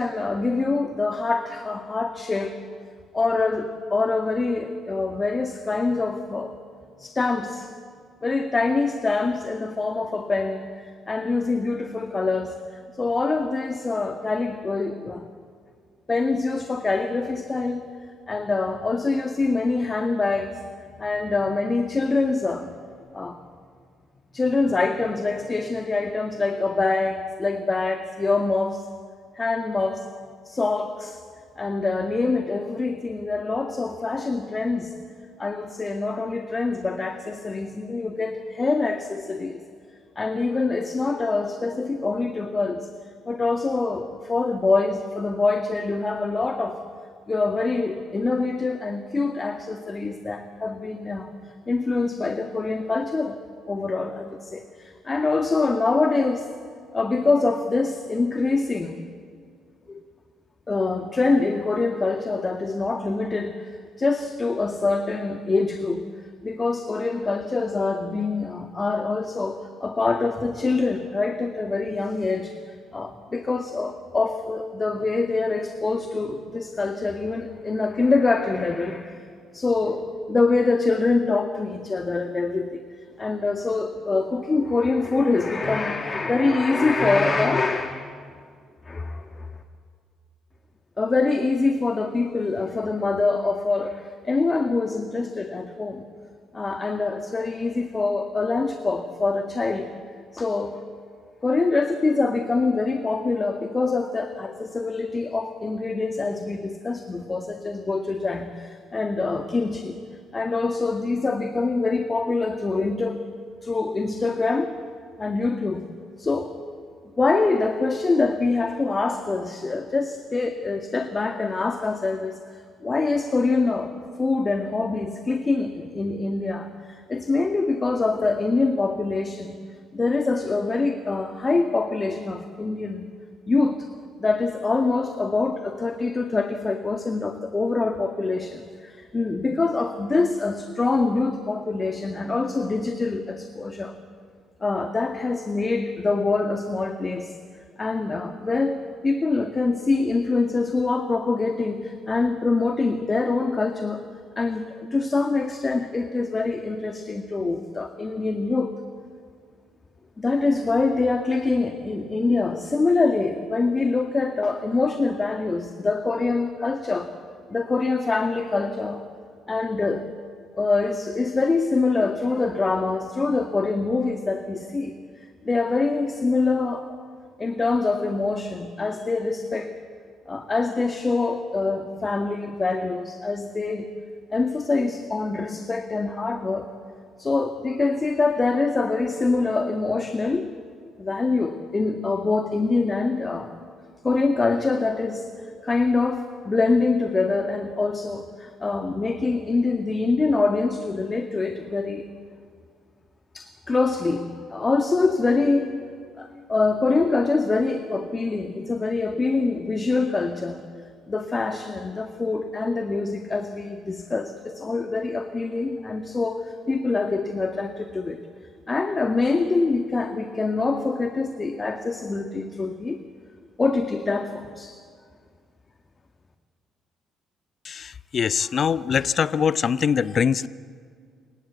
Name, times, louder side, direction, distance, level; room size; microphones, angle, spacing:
voice 1, 0.0-2.6 3.1-6.5 7.0-7.7 8.2-12.6 13.0-15.3 16.1-17.9 18.3-20.6 21.0-22.7 23.1-23.4 24.3-28.9 29.4-30.1 30.5-31.2 31.6-34.9 35.4-39.6 40.2-42.9 43.3-46.8 47.3-51.3 51.7-53.4 53.7-56.5 56.9-59.0 59.9-60.0 60.7-66.0 66.4-79.2 79.5-80.0 80.3-82.8 83.2-88.1 88.9-89.6 91.0-96.1 96.5-99.9 100.3-100.8 101.4-110.0 110.3-113.2 113.6-114.7 115.2-115.9 116.2-116.6 117.2-122.4 122.8-123.9 124.2-129.5 129.9-133.1 133.5-133.9 134.2-144.0 144.6-147.4 147.8-154.0 154.4-158.7 160.2-167.1 167.5-169.0 169.5-170.0 170.6-175.0 175.4-176.9 177.4-179.7 180.3-183.9 184.3-186.7 187.2-190.5 191.0-193.5 194.0-195.3 195.6-202.1 203.3-205.8 206.2-210.6 211.1-218.2 218.7-223.0 223.6-224.8, left 3 dB, 30° left, 1.9 m, -25 dB
voice 2, 227.6-230.5, left 7 dB, 50° left, 0.7 m, -23 dB
28.0 x 24.5 x 8.4 m
figure-of-eight pair, 45°, 0 cm